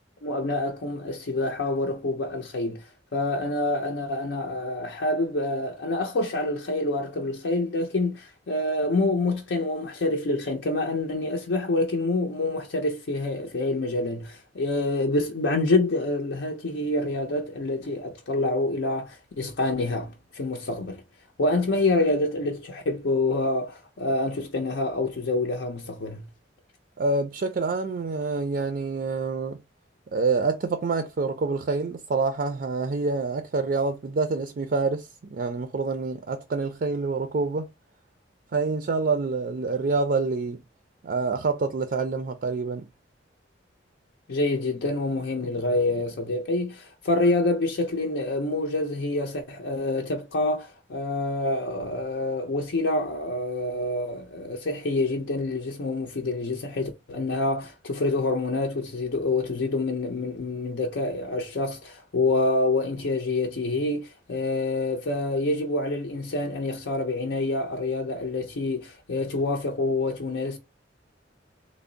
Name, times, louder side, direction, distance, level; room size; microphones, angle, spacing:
voice 1, 0.2-21.0 21.4-26.3 44.3-70.6, left 2 dB, 70° left, 0.6 m, -27 dB
voice 2, 27.0-29.6 30.1-37.7 38.5-40.6 41.0-42.9, right 4 dB, 50° right, 0.4 m, -27 dB
3.4 x 2.0 x 3.7 m
head